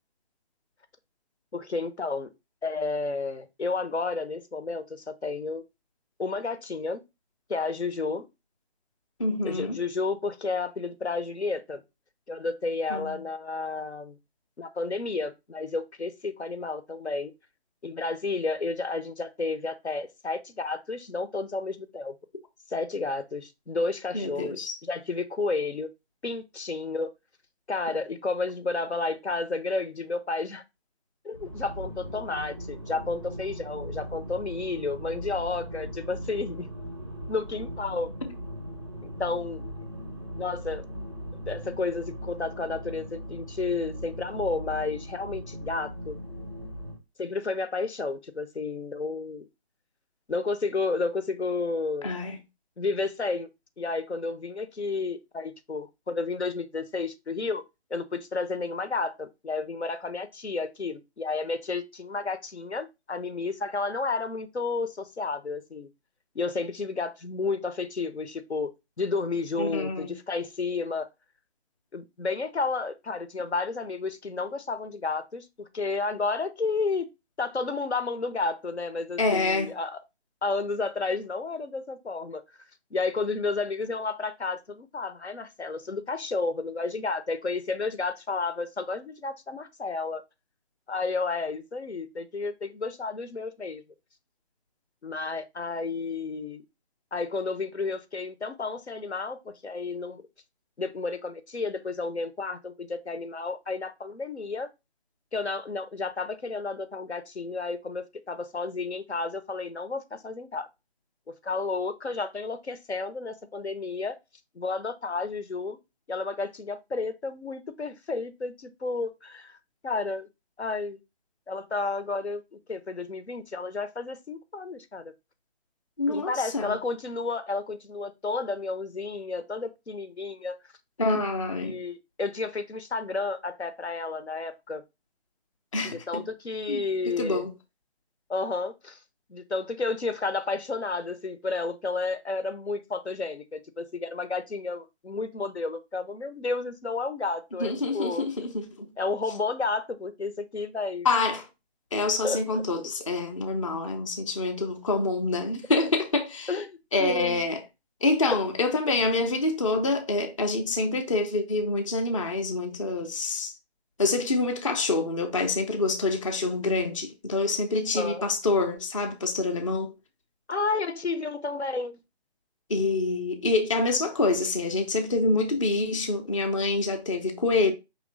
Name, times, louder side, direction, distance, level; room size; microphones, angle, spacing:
voice 1, 1.5-2.3 2.6-5.6 6.2-7.0 7.5-8.3 9.4-11.8 12.3-14.2 14.6-17.3 17.8-22.1 22.7-25.9 26.2-27.1 27.7-30.6 31.2-36.7 37.3-38.1 39.0-39.6 40.4-40.8 41.5-46.2 47.2-49.5 50.3-52.1 52.8-53.5 53.8-57.6 57.9-65.9 66.3-68.7 69.0-71.1 71.9-75.5 75.7-77.1 77.4-80.0 80.4-82.4 82.9-90.2 90.9-93.8 95.0-96.6 97.1-100.2 100.8-104.7 105.3-110.7 111.4-114.2 114.5-115.8 116.1-119.6 119.8-120.3 120.6-121.0 121.5-125.1 126.1-130.6 131.6-134.8 135.8-137.4 138.3-139.0 139.3-148.3 149.0-151.1 152.2-152.6 156.5-157.5 167.9-168.3 170.5-172.0, left 3 dB, 80° left, 0.9 m, -31 dB
voice 2, 9.2-9.8 12.9-13.2 24.1-24.8 38.2-38.3 52.0-52.4 69.6-70.1 79.2-79.7 126.0-126.8 131.0-131.8 135.7-136.3 136.7-136.8 137.2-137.5 147.6-148.9 151.0-151.4 151.9-156.5 156.9-157.6 158.0-163.5 164.0-169.9 172.7-177.7, left 3 dB, 30° left, 0.6 m, -26 dB
sound 1, 31.3-47.0, equal, 25° right, 0.4 m, -39 dB
5.2 x 3.1 x 3.1 m
figure-of-eight pair, 150°, 32 cm